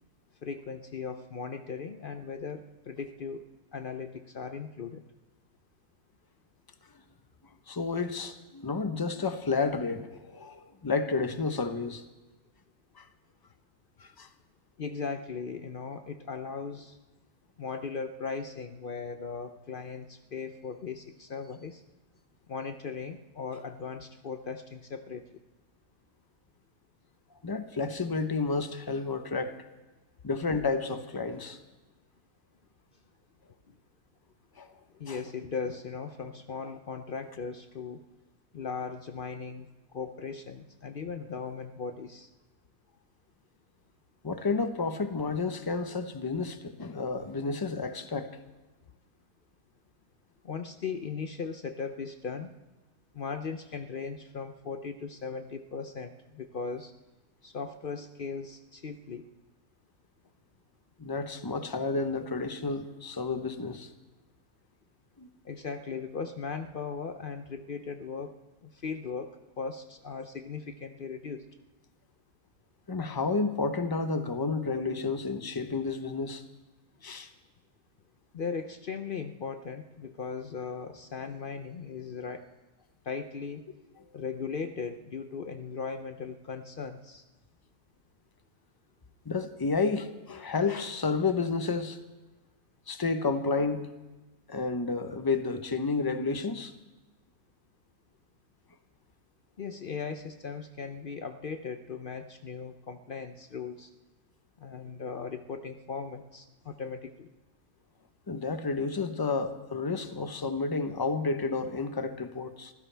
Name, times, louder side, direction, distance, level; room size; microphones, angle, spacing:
voice 1, 0.4-3.5 3.7-5.0 14.8-17.0 17.6-21.8 22.5-25.3 34.9-38.0 38.5-39.7 39.9-42.3 50.4-52.5 53.1-56.9 57.4-59.3 65.4-71.5 78.3-82.5 83.1-83.6 84.1-87.2 99.6-103.9 104.6-107.3, left 5 dB, 60° left, 0.5 m, -38 dB
voice 2, 7.7-12.0 13.0-13.1 14.0-14.3 27.4-29.6 30.2-31.6 34.6-34.7 35.1-35.2 44.2-48.3 61.0-63.9 65.2-65.3 72.9-76.4 77.0-77.3 89.2-92.0 92.9-93.9 94.5-96.7 108.3-112.7, left 4 dB, 20° left, 0.6 m, -31 dB
25.0 x 16.0 x 3.4 m
omnidirectional pair, 1.7 m